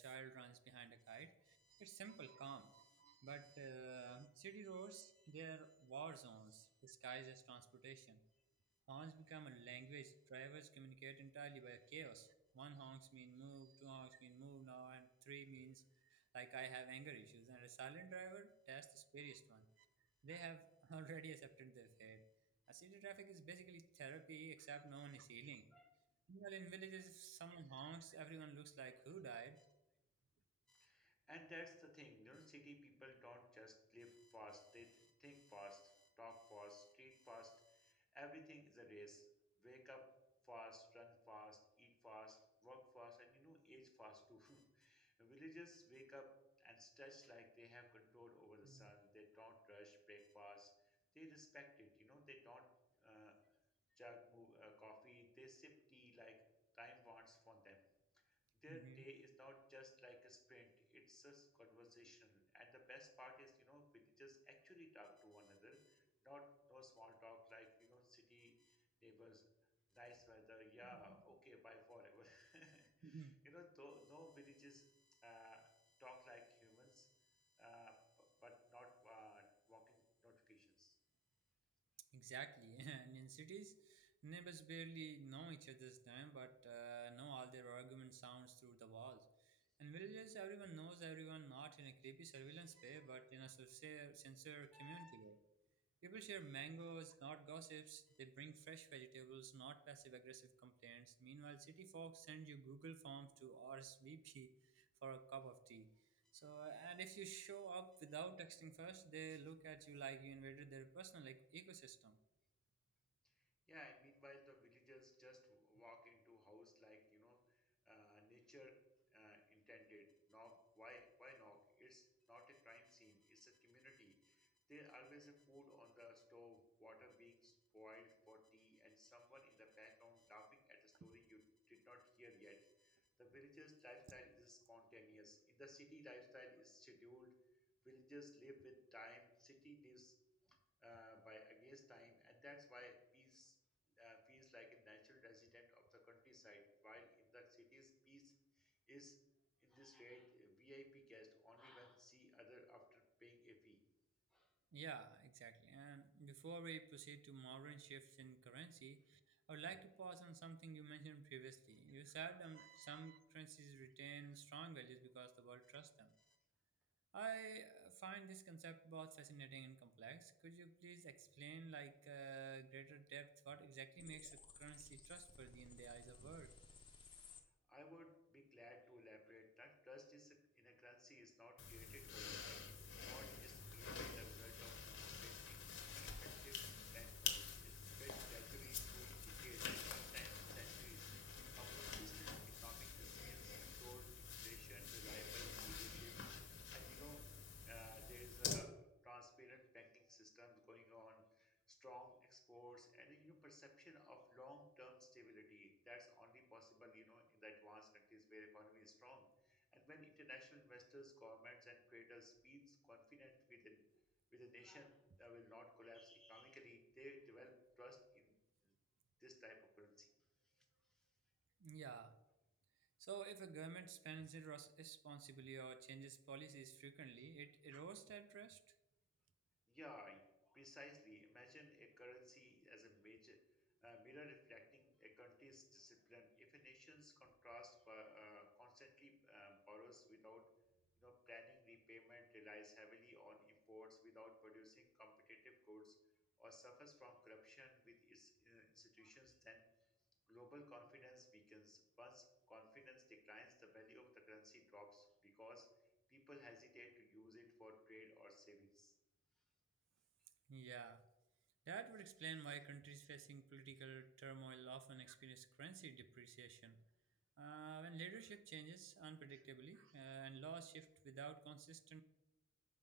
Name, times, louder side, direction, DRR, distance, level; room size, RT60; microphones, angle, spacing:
voice 1, 0.0-8.2 8.9-19.9 20.2-22.2 22.7-25.7 26.3-29.6 48.6-48.9 58.7-59.0 70.9-71.1 73.0-73.4 82.1-95.4 96.0-105.9 106.3-112.2 154.7-166.1 167.1-176.5 221.6-222.2 223.0-228.8 260.5-261.0 261.7-266.8 267.4-272.0, right 6 dB, 65° right, 13 dB, 0.4 m, -53 dB
voice 2, 1.1-2.0 2.6-3.6 4.0-4.8 6.6-6.8 25.7-25.9 30.7-39.3 39.6-40.1 40.4-52.7 53.0-53.4 53.9-56.4 56.7-57.8 58.1-58.3 58.6-69.4 69.9-81.0 92.7-93.0 94.7-95.2 106.3-106.6 113.2-113.3 113.7-118.8 119.1-137.3 137.8-140.1 140.5-143.6 144.0-149.2 149.6-153.8 154.3-154.5 166.3-166.4 177.7-186.6 186.9-196.2 196.5-197.3 197.7-213.8 214.3-218.4 218.6-218.7 219.2-220.1 220.9-221.0 229.7-233.4 233.8-240.5 241.0-246.0 246.4-249.7 250.3-255.7 256.1-258.9, left 1 dB, 5° left, 2 dB, 1.0 m, -61 dB
sound 1, 174.0-177.4, left 4 dB, 25° left, 0.7 m, -60 dB
sound 2, 181.6-198.5, left 6 dB, 65° left, 1.0 m, -50 dB
6.3 x 5.4 x 5.4 m, 0.92 s
head